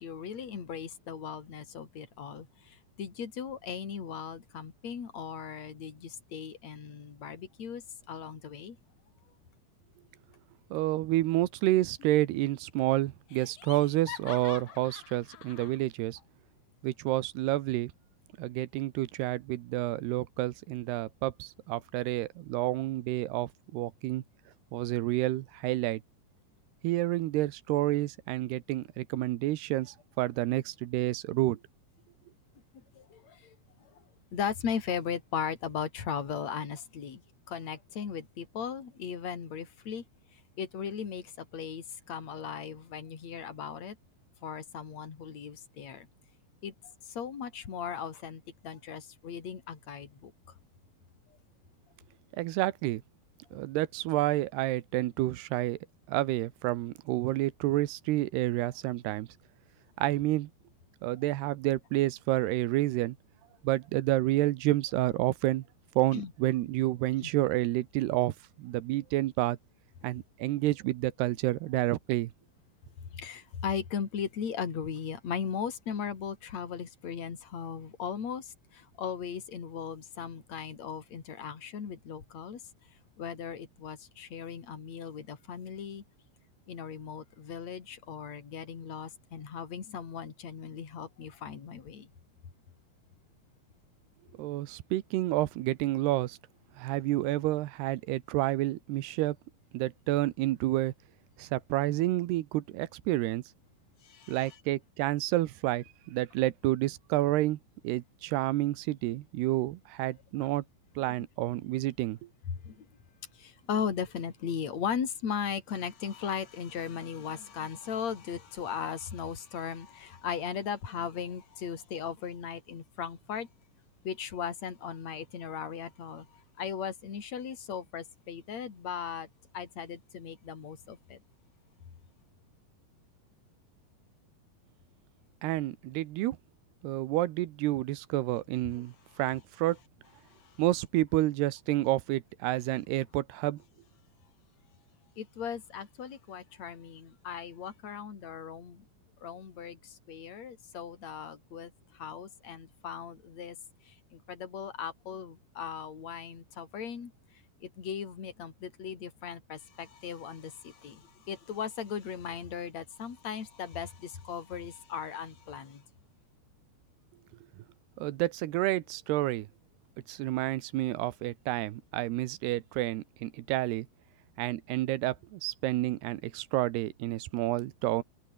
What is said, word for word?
you really embrace the wildness of it all. Did you do any wild camping or did you stay in barbecues along the way? Uh, we mostly stayed in small guest houses or hostels in the villages, which was lovely. Uh, getting to chat with the locals in the pubs after a long day of walking was a real highlight. Hearing their stories and getting recommendations for the next day's route. That's my favorite part about travel, honestly. Connecting with people, even briefly, it really makes a place come alive when you hear about it for someone who lives there. It's so much more authentic than just reading a guidebook. Exactly. Uh, that's why I tend to shy away from overly touristy areas sometimes. I mean, uh, they have their place for a reason, but the the real gems are often found when you venture a little off the beaten path and engage with the culture directly. I completely agree. My most memorable travel experience have almost always involved some kind of interaction with locals, whether it was sharing a meal with a family in a remote village or getting lost and having someone genuinely help me find my way. Uh, speaking of getting lost, have you ever had a travel mishap that turned into a surprisingly good experience, like a cancelled flight that led to discovering a charming city you had not planned on visiting? Oh, definitely. Once my connecting flight in Germany was canceled due to a snowstorm, I ended up having to stay overnight in Frankfurt, which wasn't on my itinerary at all. I was initially so frustrated, but I decided to make the most of it. And did you? Uh, what did you discover in Frankfurt? Most people just think of it as an airport hub. It was actually quite charming. I walked around the Rome, Romberg Square, saw the Goethe House, and found this incredible apple uh, wine tavern. It gave me a completely different perspective on the city. It was a good reminder that sometimes the best discoveries are unplanned. Uh, that's a great story. It reminds me of a time I missed a train in Italy and ended up spending an extra day in a small town.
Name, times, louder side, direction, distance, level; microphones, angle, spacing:
voice 1, 0.0-8.8 32.9-33.6 33.9-34.0 34.3-37.2 37.5-40.0 40.3-44.0 44.4-46.1 46.6-50.3 66.1-66.3 67.2-67.3 73.1-82.6 83.2-86.0 86.7-92.1 104.0-104.6 110.4-110.5 111.0-111.2 112.6-112.9 113.3-123.5 124.0-129.3 129.5-131.2 140.3-140.6 145.2-148.8 149.2-153.6 153.9-157.1 157.6-165.8, left 7 dB, 45° left, 4.2 m, -38 dB
voice 2, 10.7-16.2 16.8-17.9 18.4-24.2 24.7-26.0 26.8-31.6 52.4-53.0 53.5-55.8 56.1-59.3 60.0-60.5 61.0-63.2 63.6-65.6 66.0-69.6 70.0-72.3 94.4-96.4 96.8-99.4 99.7-100.9 101.4-103.4 104.3-107.6 107.8-110.6 111.0-112.2 135.4-136.4 136.8-139.8 140.6-143.6 168.0-169.5 170.1-173.9 174.4-178.0, right 16 dB, 80° right, 3.1 m, -29 dB
Laughter, 12.0-12.5 12.8-12.9 13.3-15.8, left 15 dB, 70° left, 2.3 m, -45 dB
omnidirectional pair, 4.7 m